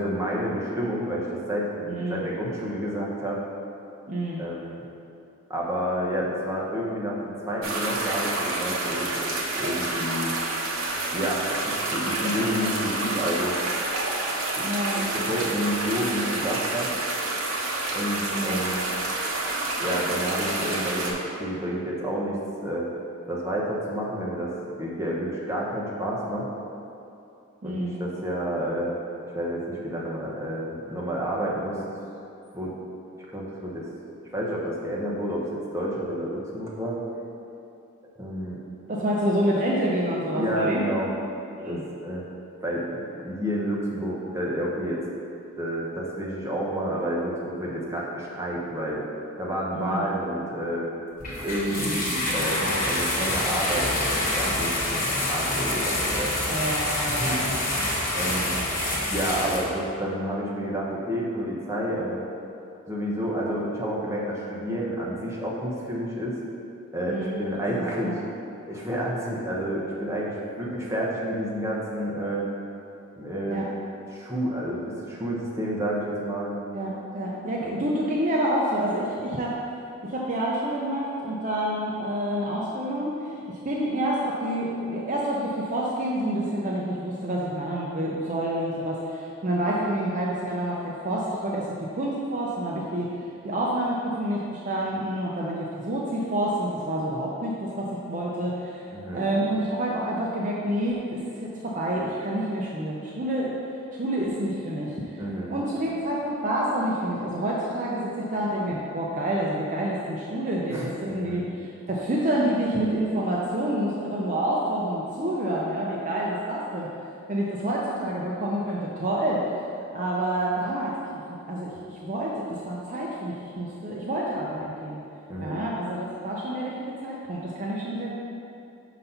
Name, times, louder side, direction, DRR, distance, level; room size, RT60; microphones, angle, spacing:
voice 1, 0.0-3.4 4.4-4.8 5.5-10.4 11.1-13.6 14.6-14.7 15.1-16.9 17.9-18.9 19.8-22.4 22.6-22.9 23.3-26.5 27.6-28.9 29.3-31.8 32.5-32.7 33.3-33.9 34.3-37.0 38.2-38.6 40.3-41.1 41.6-42.2 42.6-45.0 45.6-49.1 49.4-50.9 51.4-56.4 57.1-57.4 58.1-58.5 59.1-62.2 62.9-66.4 66.9-68.2 68.7-72.4 73.2-73.6 74.1-76.6 77.6-77.8 98.9-99.3 105.2-105.6 110.7-111.4 125.3-125.6, equal, 15° right, -5 dB, 0.9 m, -29 dB
voice 2, 1.9-2.2 4.1-4.4 14.6-15.1 18.3-18.6 27.6-28.1 38.9-40.8 41.6-41.8 49.7-50.0 51.7-52.0 56.5-57.6 67.1-68.2 73.5-73.7 76.7-79.6 80.0-103.6 103.9-105.2 105.5-116.9 117.3-120.9 121.5-125.0 125.4-128.1, right 1 dB, 40° right, -4 dB, 0.5 m, -28 dB
sound 1, 7.6-21.1, right 2 dB, 75° right, 0.9 m, -28 dB
sound 2, 51.2-59.6, left 1 dB, 40° left, 1.3 m, -26 dB
5.6 x 4.0 x 5.5 m, 2.7 s
head